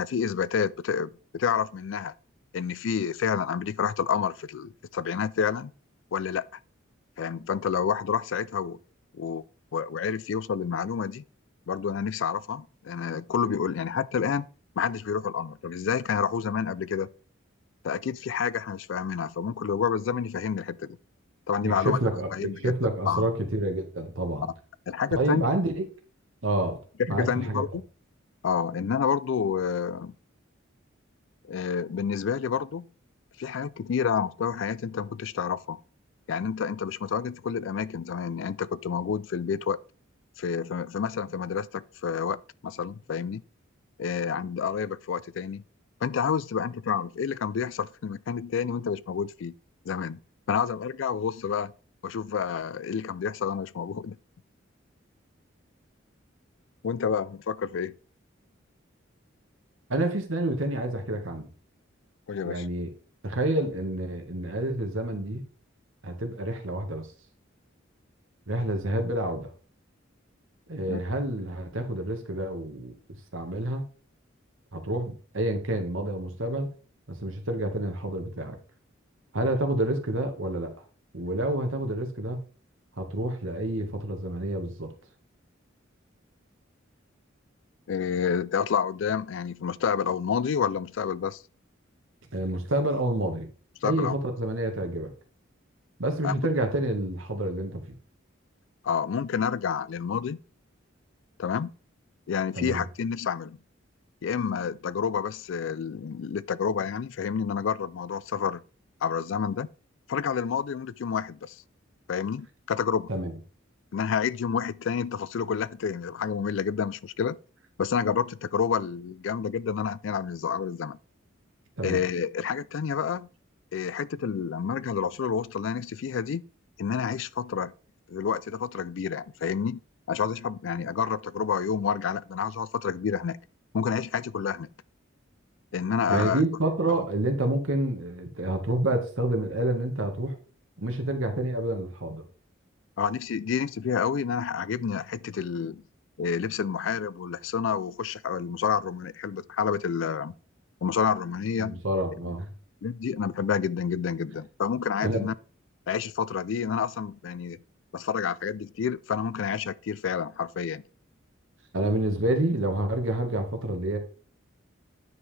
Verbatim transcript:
في اثباتات بت... بتعرف منها ان في فعلا امريكا راحت القمر في السبعينات فعلا ولا لا؟ فاهم؟ فانت لو واحد راح ساعتها و... و... وعرف يوصل للمعلومه دي، برضو انا نفسي اعرفها. انا كله بيقول يعني حتى الان ما حدش بيروح القمر، طب ازاي كانوا يروحوا زمان قبل كده؟ فاكيد في حاجه احنا مش فاهمينها، فممكن الرجوع بالزمن يفهمني الحته دي. طبعا دي معلومه يكشف لك يكشف لك آه. اسرار كتيره جدا طبعا. آه. الحاجه طيب الثانيه عندي ليك اه في حاجه معاك في ثانيه حاجه برضو، اه ان انا برضو آه آه بالنسبه لي برضو في حاجات كتيره على مستوى حياتي انت ما كنتش تعرفها. يعني انت انت مش متواجد في كل الاماكن زمان، يعني انت كنت موجود في البيت وقت، في, في, في مثلا في مدرستك في وقت مثلا، فاهمني؟ آه عند قرايبك في وقت تاني، فانت عاوز تبقى انت تعرف ايه اللي كان بيحصل في المكان التاني وانت مش موجود فيه زمان. فانا عاوز ابقى ارجع وابص بقى واشوف بقى ايه اللي كان بيحصل وانا مش موجود. وانت بقى بتفكر في ايه؟ انا في سيناريو تاني عايز احكي لك عنه. قول يا باشا. يعني تخيل ان ان آلة الزمن دي هتبقى رحله واحده بس، رحله ذهاب بلا عوده. آه، هل هتاخد الريسك ده وتستعملها؟ هتروح ايا كان ماضي او مستقبل، بس مش هترجع تاني للحاضر بتاعك. هل هتاخد الريسك ده ولا لا؟ ولو هتاخد الريسك ده هتروح لاي فتره زمنيه بالظبط؟ إيه، اطلع قدام يعني في المستقبل او الماضي ولا مستقبل بس؟ آه، مستقبل او الماضي، مستقبل اي او فتره زمنيه تعجبك، بس مش آه. هترجع تاني للحاضر اللي انت فيه. اه ممكن ارجع للماضي. تمام. يعني في تمام حاجتين نفسي اعملهم، يا اما تجربه بس للتجربه، يعني فاهمني، ان انا اجرب موضوع السفر عبر الزمن ده، فارجع للماضي لمده يوم واحد بس، فاهمني، كتجربه. تمام ان انا هعيد يوم واحد تاني التفاصيل كلها تاني، تبقى حاجه ممله جدا، مش مشكله، بس انا جربت التجربه الجامده جدا ان انا اتنقل عبر الز- عبر الزمن. تمام آه الحاجه التانيه بقى، آه حته ال- لما ارجع للعصور الوسطى اللي انا نفسي فيها دي، ان انا اعيش فتره في الوقت ده، فتره كبيره، يعني فاهمني، مش عاوز اعيش يعني اجرب تجربه يوم وارجع، لا ده انا عاوز اقعد فتره كبيره هناك، ممكن اعيش حياتي كلها هناك، ان انا يعني دي أ- الفتره اللي انت ممكن آه، هتروح بقى تستخدم الآلة ان انت هتروح ومش هترجع تاني ابدا للحاضر. اه نفسي دي نفسي فيها قوي، ان انا عاجبني حته ال- آه، لبس المحارب والحصنه، واخش ح- المصارعه الرومانيه، حلبة حلبة ال- المصارعه الرومانيه، المصارعه اه دي انا بحبها جدا جدا جدا، فممكن عادي ان انا انا اعيش الفتره دي، ان انا اصلا يعني بتفرج على الحاجات دي كتير، فانا ممكن اعيشها كتير فعلا حرفيا يعني. انا بالنسبه لي لو هرجع هرجع الفتره اللي هي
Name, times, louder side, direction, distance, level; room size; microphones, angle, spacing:
voice 1, 0.0-2.1 2.5-5.7 6.1-6.4 7.2-8.8 9.1-9.4 9.7-11.2 11.7-14.5 14.8-17.1 17.8-21.0 21.5-22.0 22.3-22.7 23.1-23.3 24.9-25.5 27.1-27.8 28.4-30.1 31.5-32.9 33.4-35.8 36.3-39.8 40.4-43.4 44.0-45.6 46.0-49.5 49.9-50.2 50.5-51.7 52.0-54.2 56.8-57.9 62.3-62.7 70.9-71.0 87.9-91.4 93.8-94.1 96.2-96.4 98.8-100.4 101.4-101.7 102.3-103.6 104.2-108.6 109.0-109.7 110.1-111.6 112.1-113.1 113.9-117.4 117.8-121.0 121.8-123.3 123.7-126.4 126.8-127.7 128.1-129.8 130.1-133.4 133.7-134.7 135.7-136.4 143.0-145.8 146.2-150.3 150.8-151.8 152.2-152.3 152.8-155.3 155.9-157.6 157.9-160.8, left 7 dB, 70° left, 0.4 m, -29 dB
voice 2, 21.6-24.5 25.2-25.8 26.4-26.8 27.1-27.6 59.9-61.5 62.4-62.9 63.2-65.4 66.0-67.1 68.5-69.5 70.7-72.9 73.3-73.8 74.7-76.7 77.1-78.6 79.3-80.7 81.1-82.4 83.0-84.9 92.3-93.5 93.8-95.1 96.0-97.8 102.6-102.8 113.1-113.3 121.8-122.0 136.1-140.3 140.8-142.2 151.6-152.5 155.0-155.3 161.7-164.0, right 1 dB, 80° right, 1.5 m, -28 dB
9.5 x 5.6 x 3.3 m
head